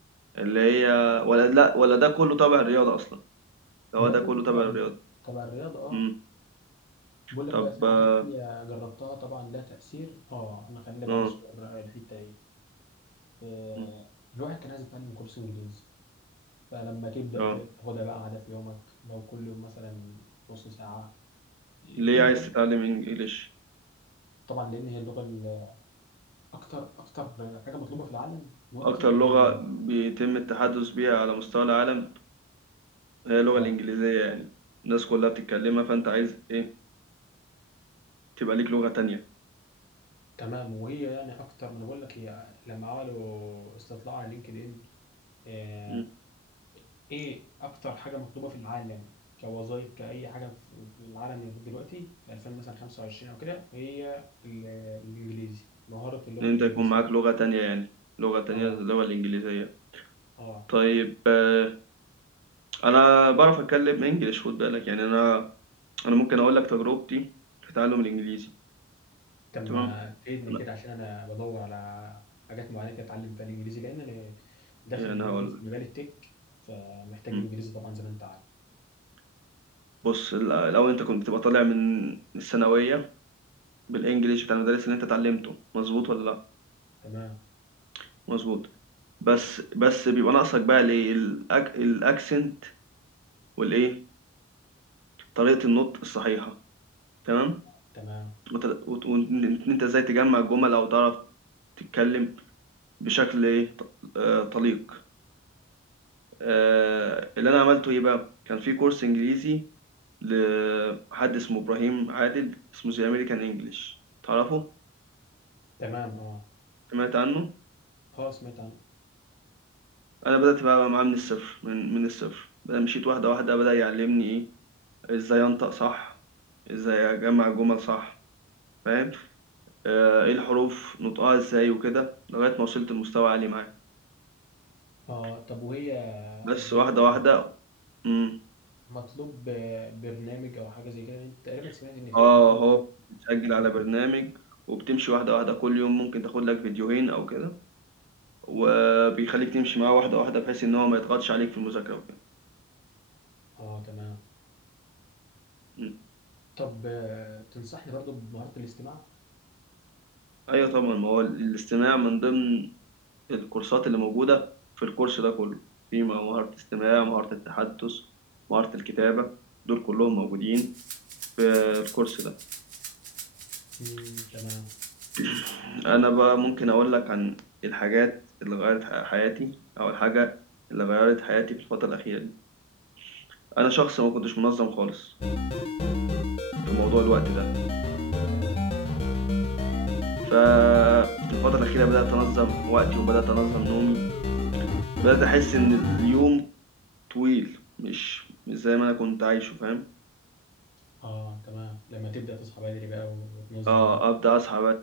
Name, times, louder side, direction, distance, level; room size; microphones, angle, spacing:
voice 1, 0.3-3.1 3.9-4.9 5.9-6.1 7.5-8.2 11.1-11.3 13.8-13.9 17.4-17.6 22.0-23.5 28.8-32.1 33.2-34.5 34.8-36.7 38.4-39.2 45.9-46.1 56.4-57.9 58.2-59.7 59.9-60.0 60.7-61.8 62.7-65.5 66.0-67.3 67.7-68.5 69.7-69.9 70.5-70.6 75.0-75.5 77.3-77.4 80.0-83.1 83.9-86.4 87.9-88.6 89.2-92.7 93.6-94.0 95.4-96.5 97.3-97.6 98.5-101.2 101.8-102.3 103.0-103.9 104.1-105.0 106.4-109.6 110.2-113.9 114.2-114.6 116.9-117.5 120.2-124.4 125.1-126.1 126.7-128.1 128.8-129.2 129.8-133.7 136.4-137.5 138.0-138.4 142.1-142.8 143.3-144.3 144.7-147.5 148.5-152.0 155.8-155.9 160.5-162.7 163.3-164.5 164.8-165.6 165.9-168.0 168.5-169.3 169.7-170.7 171.4-172.3 175.2-177.3 177.6-180.3 180.7-182.3 183.0-183.2 183.6-185.1 186.7-187.5 190.2-194.0 195.0-196.5 197.1-199.9 203.7-204.7, right 4 dB, 90° right, 0.5 m, -23 dB
voice 2, 4.0-4.8 5.2-6.1 7.3-12.3 13.4-14.0 14.3-15.8 16.7-21.1 21.8-22.5 24.5-25.8 26.5-29.6 33.5-33.7 40.4-44.8 45.4-46.0 47.1-49.1 49.4-57.0 58.5-58.8 60.4-60.7 69.5-72.2 72.5-76.2 76.7-78.4 87.0-87.4 97.9-98.3 115.8-116.4 118.1-118.8 135.1-137.2 138.9-142.8 153.6-154.2 156.6-159.0 173.8-174.7 186.7-187.1 188.3-188.7 201.0-204.0, left 1 dB, 50° left, 0.9 m, -38 dB
Rattle (instrument), 170.5-175.5, right 7 dB, 40° right, 0.5 m, -41 dB
sound 1, 185.2-196.2, left 3 dB, 30° left, 0.3 m, -28 dB
3.2 x 3.1 x 4.3 m
head